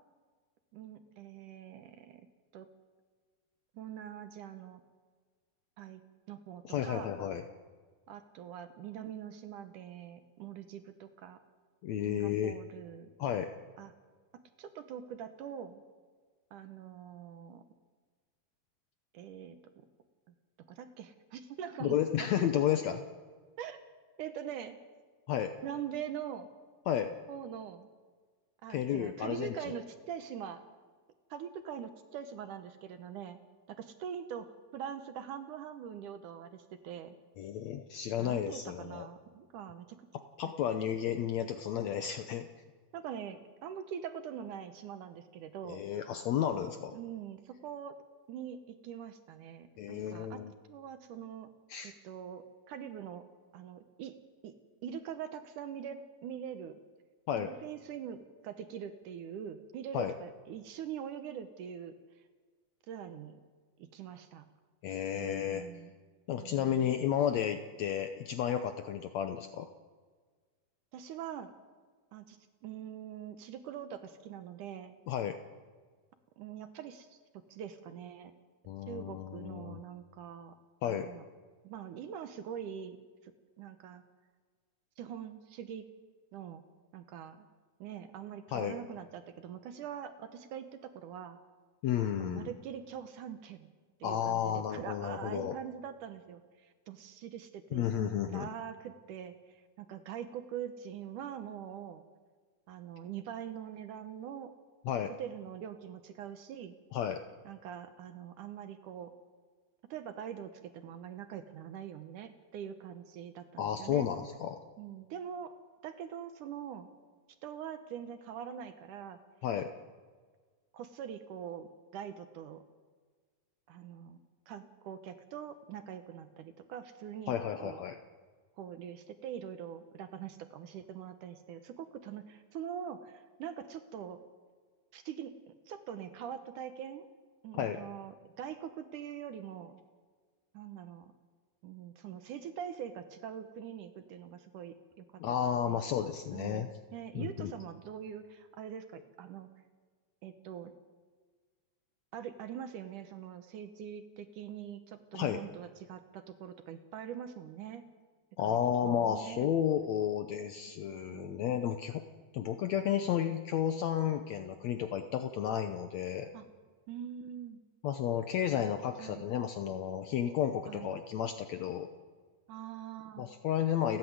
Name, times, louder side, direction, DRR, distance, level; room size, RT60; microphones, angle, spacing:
voice 1, 0.7-2.3 2.5-2.7 3.7-4.8 5.8-6.0 6.3-7.1 8.1-11.4 12.0-13.1 13.8-13.9 14.6-15.8 16.5-17.6 19.1-19.6 20.6-22.7 23.6-23.8 24.2-24.8 25.6-26.5 27.3-27.9 28.6-30.6 31.3-33.4 33.7-37.2 38.2-40.1 42.9-45.8 46.9-48.0 48.3-51.5 51.8-53.3 53.5-54.2 54.4-54.6 54.8-56.8 57.4-62.2 62.9-63.4 63.8-64.5 65.1-65.9 66.4-66.9 70.9-71.5 72.1-72.4 72.6-74.9 76.4-77.2 77.5-78.3 78.9-80.6 80.8-81.3 81.6-83.3 83.6-84.0 85.0-85.9 86.3-86.6 86.9-87.5 87.8-91.4 92.1-93.7 94.0-97.9 98.3-102.0 102.7-104.5 105.2-106.8 107.5-109.1 109.9-114.1 114.8-115.6 115.8-116.9 117.4-119.2 120.7-122.6 123.7-124.2 124.5-127.8 128.6-134.2 134.9-137.1 137.4-139.8 140.5-141.1 141.6-145.4 145.7-145.8 146.3-149.5 150.2-150.7 152.1-157.8 158.4-159.5 161.1-161.4 166.3-166.5 166.9-167.6 169.0-169.3 170.7-171.0 172.5-173.3, right 9 dB, 70° right, 10 dB, 2.2 m, -43 dB
voice 2, 6.6-7.4 11.8-12.6 13.2-13.5 21.8-23.0 25.3-25.5 26.9-27.1 28.7-29.6 37.4-39.1 40.4-42.5 45.7-46.9 49.8-50.5 51.7-51.9 57.3-57.5 59.9-60.1 64.8-65.6 66.3-69.7 75.1-75.4 78.7-79.8 80.8-81.1 88.5-88.8 91.8-92.5 94.0-95.6 97.7-98.5 104.8-105.1 106.9-107.2 113.6-114.6 119.4-119.7 127.3-128.0 137.5-137.8 145.2-146.7 147.1-147.5 155.1-155.4 158.4-162.0 162.3-166.3 167.8-171.9 173.2-174.0, left 9 dB, 90° left, 8 dB, 1.5 m, -32 dB
30.0 x 10.5 x 9.5 m, 1.5 s
omnidirectional pair, 4.4 m